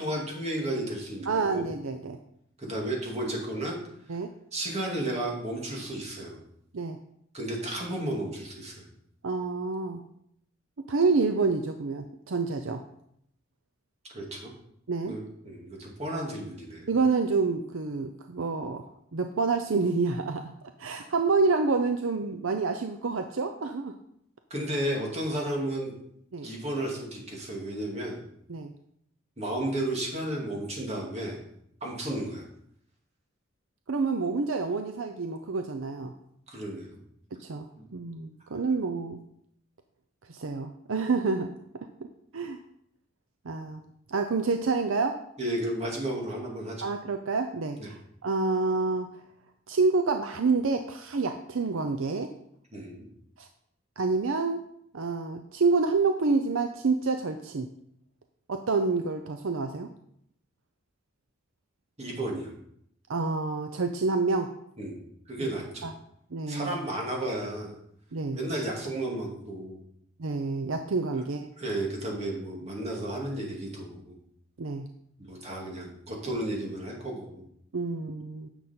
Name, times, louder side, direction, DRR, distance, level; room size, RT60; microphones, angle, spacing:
voice 1, 0.0-1.7 2.6-3.8 4.5-6.4 7.3-8.8 14.1-14.5 15.1-16.9 24.5-25.9 26.4-28.2 29.4-31.4 31.8-32.4 36.5-36.9 37.8-37.9 45.4-46.8 47.8-47.9 52.7-53.0 62.0-62.5 64.8-65.0 65.3-65.9 66.5-67.7 68.3-69.8 71.6-74.2 75.2-77.4, right 1 dB, 35° right, -1 dB, 2.4 m, -33 dB
voice 2, 1.3-2.2 4.1-4.3 6.7-7.0 9.2-10.0 10.9-12.8 14.9-15.2 16.9-18.8 19.1-20.5 20.8-24.0 26.3-26.5 28.5-28.7 33.9-36.1 37.3-37.7 37.9-39.2 40.3-41.5 42.3-42.6 43.4-43.8 44.1-45.2 46.8-49.1 49.7-52.3 53.4-53.5 54.0-54.6 54.9-57.7 58.5-59.9 63.1-64.5 65.4-65.5 65.8-65.9 66.3-66.8 68.1-68.4 70.2-71.5 74.6-74.9 77.7-78.5, right 4 dB, 75° right, 7 dB, 0.6 m, -28 dB
9.9 x 7.1 x 4.4 m, 0.73 s
head